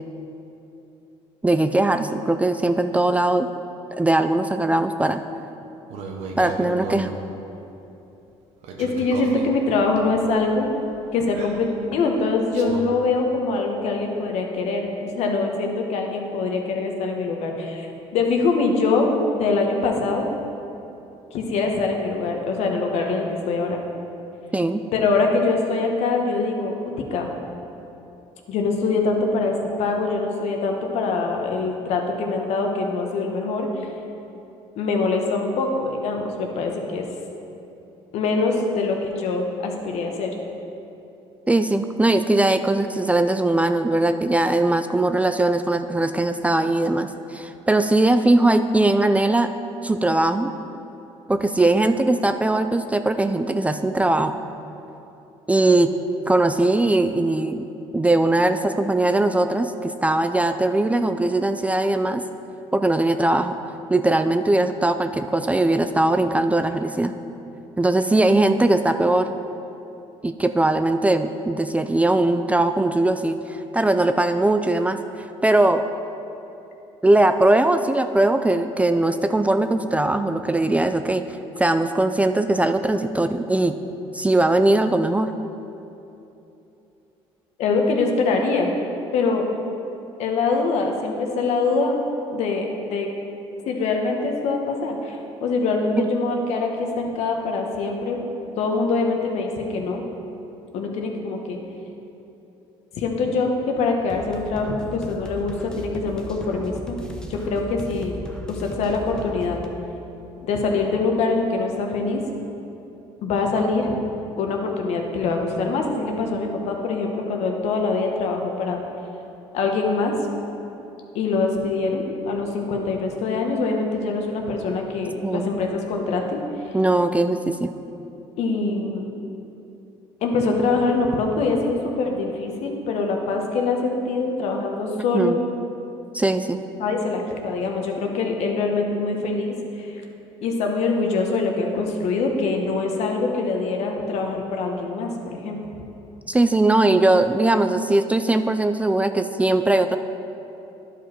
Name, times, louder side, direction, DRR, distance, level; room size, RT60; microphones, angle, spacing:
voice 1, 1.4-3.5 4.0-5.2 6.4-7.1 24.5-24.8 41.5-49.5 49.8-50.5 51.3-54.3 55.5-55.9 56.3-57.7 57.9-62.2 62.7-63.6 63.9-67.1 67.8-69.3 70.2-75.0 75.4-75.8 77.0-81.2 81.6-83.8 84.1-85.3 96.0-96.1 125.2-125.5 126.7-127.7 135.1-135.4 136.1-136.6 146.3-150.0, right 2 dB, 10° right, 9 dB, 0.3 m, -20 dB
sound 1, 5.9-7.1 8.6-12.8, right 3 dB, 75° right, 0.9 m, -35 dB
voice 2, 8.8-10.7 11.1-20.3 21.3-23.8 24.9-27.3 28.5-33.9 34.8-37.0 38.1-40.3 87.6-88.7 89.1-89.4 90.2-92.0 92.3-93.1 93.6-98.2 98.6-100.0 100.7-101.6 103.0-107.0 107.3-108.1 108.5-109.6 110.4-112.2 113.2-113.9 114.4-118.8 119.5-120.1 121.1-126.4 126.7-126.8 128.4-129.0 130.2-135.4 136.8-140.0 140.4-145.6, left 3 dB, 70° left, 2 dB, 1.1 m, -24 dB
sound 2, 104.1-109.7, equal, 5° left, 0.8 m, -37 dB
11.0 x 5.1 x 4.3 m, 3.0 s
supercardioid pair, 85°, 11 cm